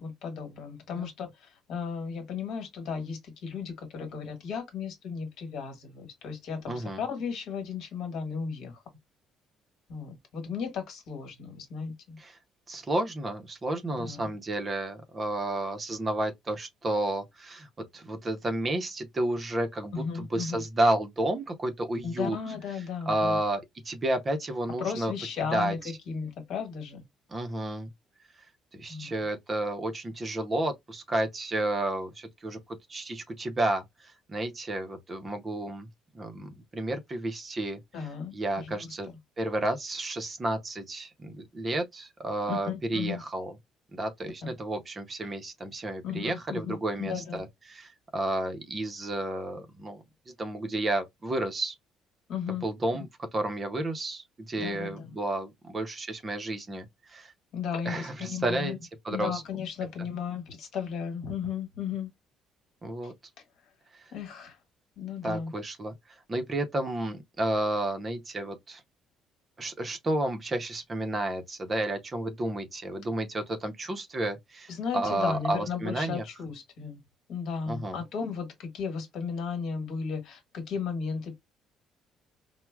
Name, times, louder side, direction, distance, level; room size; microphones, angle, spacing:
voice 1, 0.0-8.8 9.9-12.2 14.0-14.3 19.9-20.6 22.0-23.4 24.8-27.0 28.9-29.2 37.9-38.9 42.5-43.2 44.4-44.5 46.0-47.4 52.3-52.6 52.9-53.0 54.6-55.1 57.5-58.8 59.1-62.1 64.1-64.6 65.0-65.5 74.7-77.0 77.3-81.4, left 6 dB, 60° left, 1.4 m, -35 dB
voice 2, 6.7-7.0 12.2-12.4 12.7-22.4 23.1-25.1 25.5-25.9 27.3-27.9 28.8-35.9 36.1-37.8 38.3-39.1 39.4-43.6 43.9-50.0 50.4-51.8 52.6-57.3 57.8-58.8 59.0-59.4 60.0-60.1 62.8-63.1 63.9-64.0 65.2-65.9 66.3-68.8 69.6-76.2 77.7-78.0, right 1 dB, 20° right, 0.6 m, -31 dB
4.5 x 2.0 x 2.2 m
cardioid pair, 160°, 0 cm